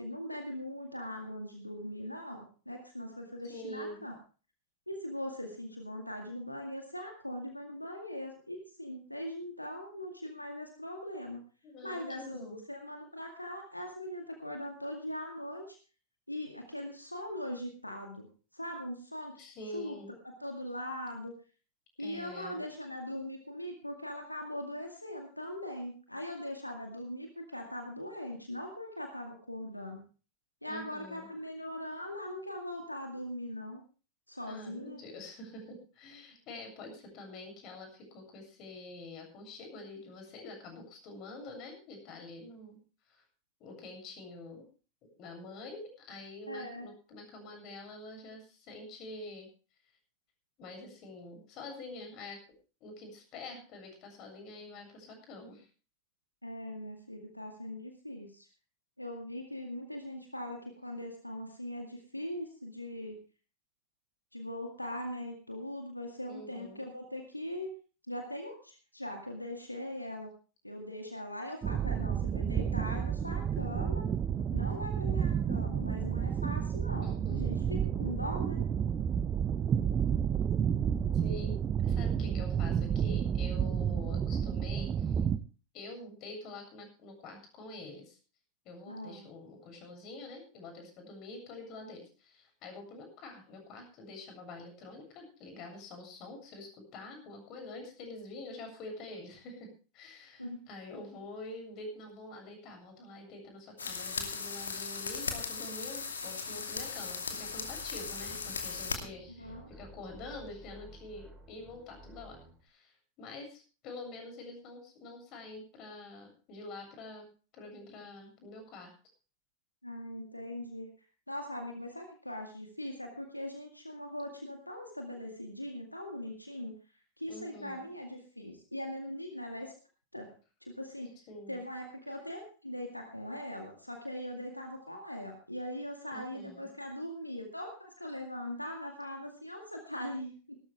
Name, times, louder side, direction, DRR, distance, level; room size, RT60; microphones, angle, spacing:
voice 1, 0.0-4.1 4.9-11.4 11.8-15.8 16.3-20.0 20.4-21.3 22.0-30.0 30.6-33.8 34.3-35.0 46.5-46.9 56.4-58.5 59.0-63.2 64.3-67.7 68.1-70.3 70.6-74.1 74.5-78.7 88.9-89.2 100.4-100.6 109.3-109.7 119.8-120.9 121.3-126.7 127.2-129.7 130.1-130.3 130.6-131.1 131.5-140.6, left 1 dB, 85° left, 3 dB, 2.1 m, -40 dB
voice 2, 3.5-4.0 11.6-12.6 19.4-20.1 22.0-22.6 30.7-31.3 34.5-42.8 43.1-43.2 43.6-44.7 45.2-49.5 50.6-52.4 52.8-55.7 66.3-66.8 77.0-77.6 81.1-85.2 85.7-88.2 88.6-99.7 99.9-117.3 117.5-118.9 127.3-127.9 131.3-131.7 136.1-136.7, left 2 dB, 40° left, 4 dB, 7.6 m, -46 dB
sound 1, 71.6-85.4, right 8 dB, 25° right, 0.9 m, -30 dB
sound 2, 103.8-109.0, left 5 dB, 70° left, 2.5 m, -37 dB
sound 3, 107.4-112.6, right 1 dB, 5° right, 7.3 m, -53 dB
18.5 x 13.0 x 3.5 m, 0.37 s
figure-of-eight pair, 90°, 0 cm